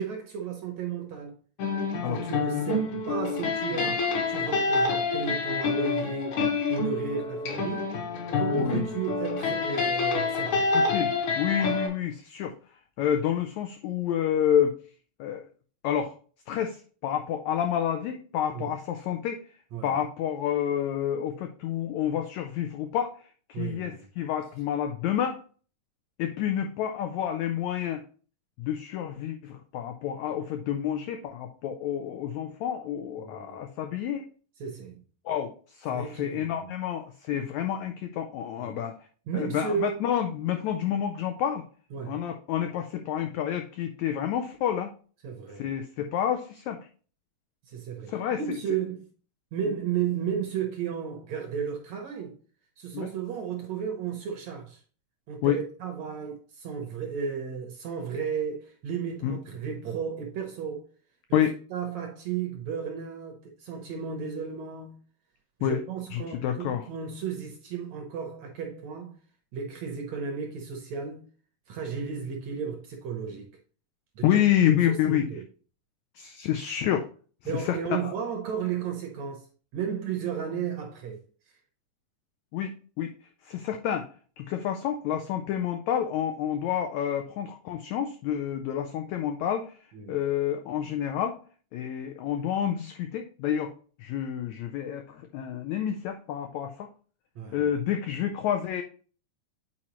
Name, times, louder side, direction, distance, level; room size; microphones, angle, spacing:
voice 1, 0.0-1.3 2.0-6.4 6.7-7.9 8.4-10.7 18.5-18.7 19.7-20.0 23.5-24.0 33.2-33.6 34.6-35.0 35.9-36.8 38.6-38.8 39.3-40.0 41.9-42.2 45.2-45.7 47.7-49.1 49.5-52.4 52.8-54.8 55.3-60.9 61.3-65.0 65.6-69.2 69.5-71.3 71.7-73.5 74.2-74.4 74.9-75.4 77.5-79.5 79.7-81.2 89.9-90.2 97.4-97.7, right 7 dB, 70° right, 1.7 m, -34 dB
sound 1, 1.6-11.9, left 4 dB, 65° left, 2.4 m, -27 dB
voice 2, 8.5-9.0 10.7-12.5 13.0-14.8 15.2-15.5 15.8-16.2 16.5-19.4 19.8-23.2 23.5-25.4 26.2-28.0 28.6-34.3 35.2-38.9 39.3-41.6 42.0-44.9 45.6-46.8 48.1-48.4 49.7-49.8 52.9-53.1 55.4-55.6 59.2-59.3 61.3-61.5 65.6-65.8 66.1-66.8 74.2-75.3 76.1-77.0 77.5-78.1 82.5-83.1 83.4-84.1 84.4-89.7 90.1-91.4 91.7-93.7 94.0-96.9 97.5-98.8, left 10 dB, 85° left, 1.6 m, -29 dB
8.6 x 4.3 x 3.0 m
omnidirectional pair, 3.9 m